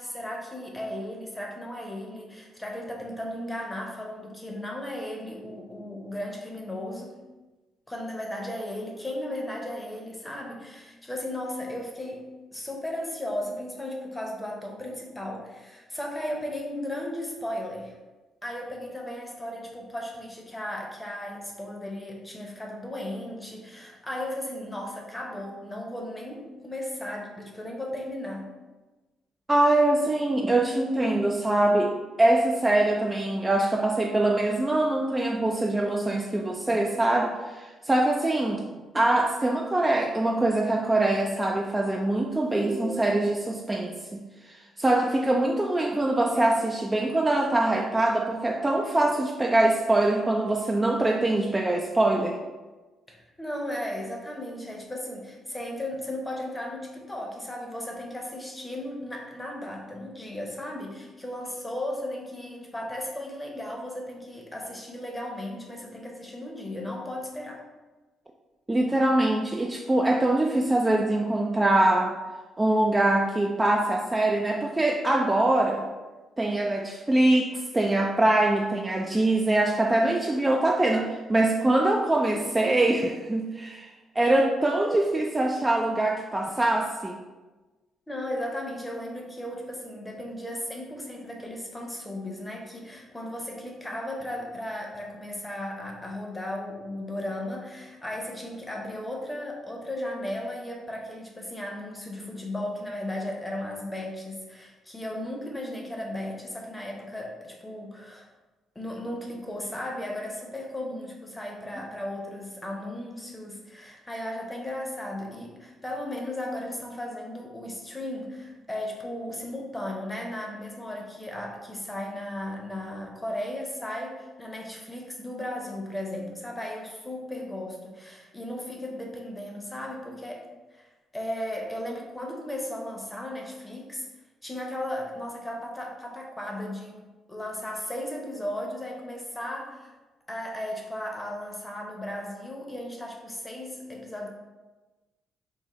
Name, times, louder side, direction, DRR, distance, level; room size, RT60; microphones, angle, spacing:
voice 1, 0.0-7.2 7.9-17.9 18.4-28.5 53.1-67.6 88.1-108.3 108.7-130.4 130.7-130.8 131.1-134.0 134.4-137.0 137.3-139.9 140.3-144.3, left 1 dB, 15° left, 0 dB, 0.8 m, -35 dB
voice 2, 29.5-38.6 38.9-44.2 44.4-52.4 68.7-72.1 72.6-75.9 76.4-83.9 84.2-87.2, right 2 dB, 15° right, 0 dB, 0.3 m, -23 dB
sound 1, 42.4-43.5, right 2 dB, 50° right, 0.9 m, -35 dB
3.7 x 2.4 x 4.2 m, 1.2 s
cardioid pair, 90°, 0 cm